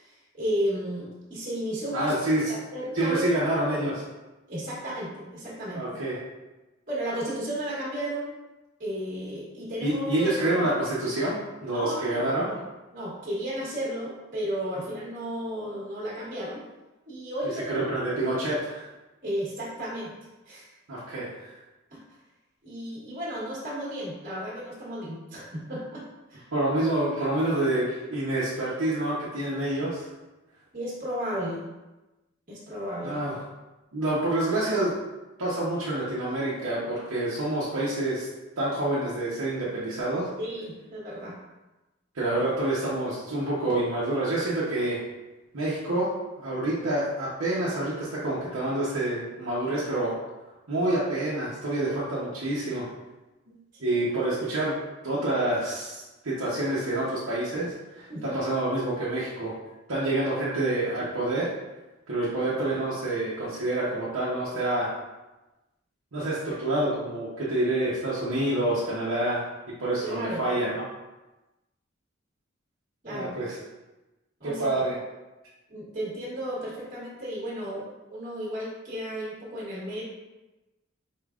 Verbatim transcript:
Em, y se inició con Ah, eso sí, porque s siempre sí afectaba ganaron ellos. exactamente, exactamente. Okey. Bueno, la Constitución no la cambiaron, eh, y ¿Y y ellos tenemos crearon la Constitución, los no, que no, no, no, ganaron? no, no, querían hacerlo, pero al final no no la cambiaron, y hoy Y se creó tenemos con el de Pinochet. exactamente. Okey. Y y bueno, no estamos bien, la verdad que no estamos bien. Por lo mismo por lo menos de inexpertise, ¿no?, que tienen ellos. Es probable, es probable. Ah, no, por desgracia pasa mucho en Latinoamérica, porque somos países tan jóvenes de ser independizados Sí, es verdad. que la verdad todavía estamos un poco inmaduros. Yo siento que México ahorita, apenas ahorita está como que tomando, este, madurez, pero muy apenas, todavía le falta muchísimo. Y por escuchar otras situaciones en otros países, está Ujú. pasando lo mismo que México. Están llegando gente al poder, pero el poder todavía no se considera como tal, no se ha no se ha estructurado como, ¿qué te diré?, Estados Unidos, Canadá, y por eso es donde Claro. falla, ¿no? No, Claro. pues, qué Así que, padre. mm, te entiendo perfectamente y bueno, uno igual queda ahí un poco en el medio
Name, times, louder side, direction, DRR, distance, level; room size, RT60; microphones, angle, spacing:
voice 1, 0.0-2.2 2.5-3.3 3.7-3.8 4.5-6.0 6.9-8.3 8.8-10.5 11.7-12.6 12.9-16.6 17.1-17.7 18.1-18.4 19.2-20.1 20.5-20.7 21.9-22.0 22.6-26.5 30.7-31.6 32.5-33.2 40.4-41.4 53.7-54.1 58.1-58.4 70.0-70.4 73.0-73.3 74.4-74.7 75.7-80.0, equal, 40° right, -6 dB, 1.1 m, -33 dB
voice 2, 1.9-2.5 2.9-3.9 5.7-6.2 9.8-11.4 11.6-12.5 17.7-18.8 20.9-21.5 26.5-30.1 33.0-33.4 33.9-34.9 35.4-38.3 38.6-40.3 42.1-45.0 45.5-46.1 46.4-50.2 50.7-52.9 53.8-54.7 55.0-59.5 59.9-61.5 62.1-64.9 66.1-69.4 69.8-70.7 73.1-73.6 74.4-75.0, right 1 dB, 90° right, -9 dB, 0.9 m, -27 dB
4.6 x 3.4 x 2.4 m, 1.1 s
head